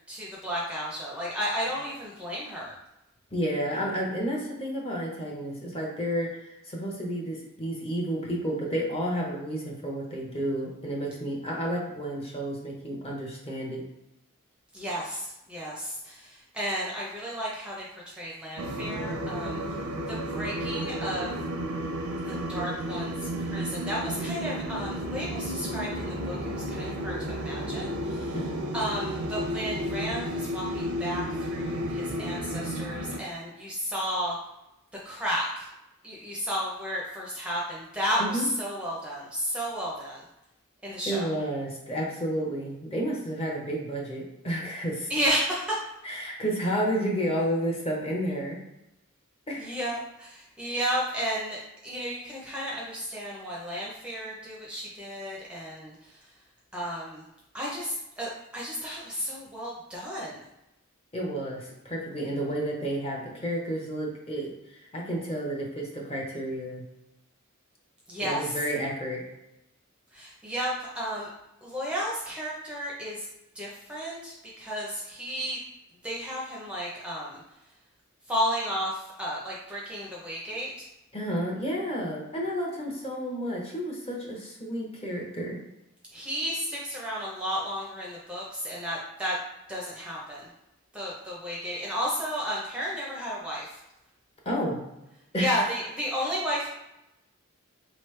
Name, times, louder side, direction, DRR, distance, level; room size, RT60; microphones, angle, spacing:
voice 1, 0.1-2.8 14.7-19.8 20.1-21.3 22.3-28.4 28.7-34.4 35.0-35.7 36.0-40.2 40.8-41.3 45.1-45.8 49.6-56.2 56.7-57.2 57.5-60.4 68.1-68.5 70.1-71.3 71.6-73.3 73.5-75.6 76.0-77.4 78.3-80.9 86.1-89.4 89.7-90.5 90.9-93.8 95.4-96.7, equal, 5° right, -5 dB, 0.6 m, -33 dB
voice 2, 3.3-6.4 6.7-13.9 28.3-28.6 38.2-38.5 41.0-45.1 46.0-48.6 49.5-49.7 61.1-66.8 68.2-69.2 81.1-85.6 94.4-94.8 95.3-95.7, equal, 25° left, -2 dB, 0.8 m, -31 dB
sound 1, 18.6-33.2, equal, 85° right, 0.6 m, -32 dB
3.9 x 3.1 x 3.2 m, 0.91 s
head